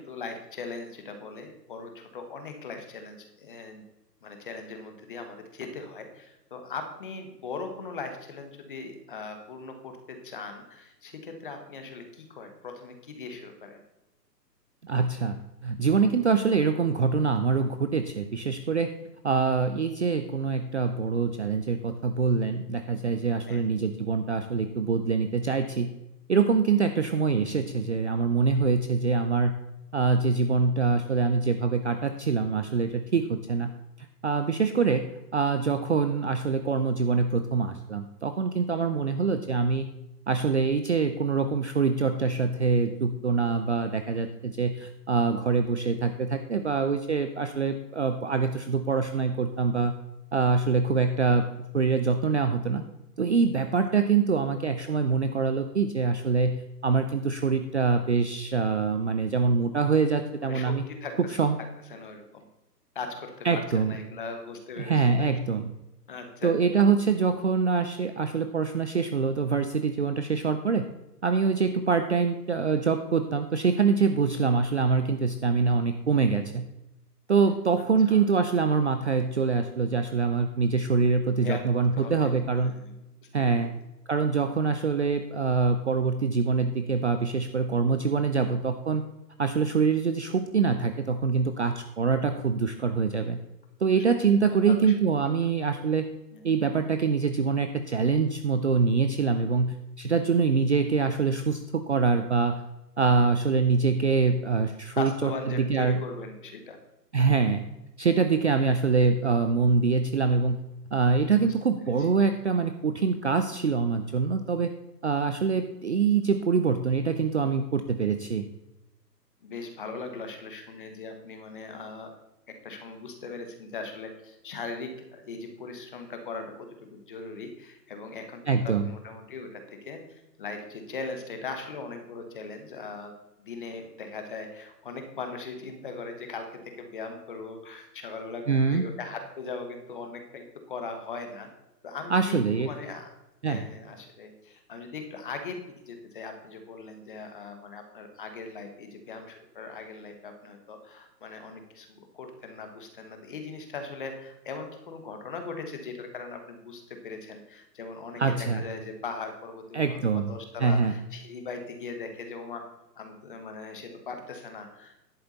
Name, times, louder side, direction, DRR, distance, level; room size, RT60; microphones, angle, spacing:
voice 1, 0.0-3.8 4.2-13.8 23.5-23.6 60.4-61.4 61.9-62.5 62.9-65.3 66.1-66.5 77.8-78.3 81.4-83.0 83.4-83.7 93.9-94.9 96.3-96.5 104.9-106.8 111.1-111.5 112.0-112.1 119.4-122.1 122.6-133.1 133.4-141.5 141.8-143.1 143.4-145.6 145.9-162.6 163.0-165.1, left 4 dB, 30° left, 6 dB, 1.3 m, -39 dB
voice 2, 14.8-15.4 15.6-18.9 19.2-25.9 26.3-29.5 29.9-33.7 34.2-39.9 40.3-49.9 50.3-51.4 51.7-52.8 53.2-60.8 61.4-61.6 63.4-63.9 64.8-65.7 66.4-70.9 71.2-76.7 77.3-82.7 83.3-83.7 84.1-89.0 89.4-93.4 93.8-96.1 96.4-102.6 103.0-106.0 107.1-107.6 108.0-110.6 110.9-114.7 115.0-118.5 128.5-128.9 138.5-138.9 142.1-142.7 143.4-143.6 158.2-158.6 159.7-160.3 160.6-160.9, right 5 dB, 45° right, 8 dB, 0.5 m, -24 dB
10.5 x 8.3 x 3.9 m, 0.93 s
hypercardioid pair, 165°, 50 cm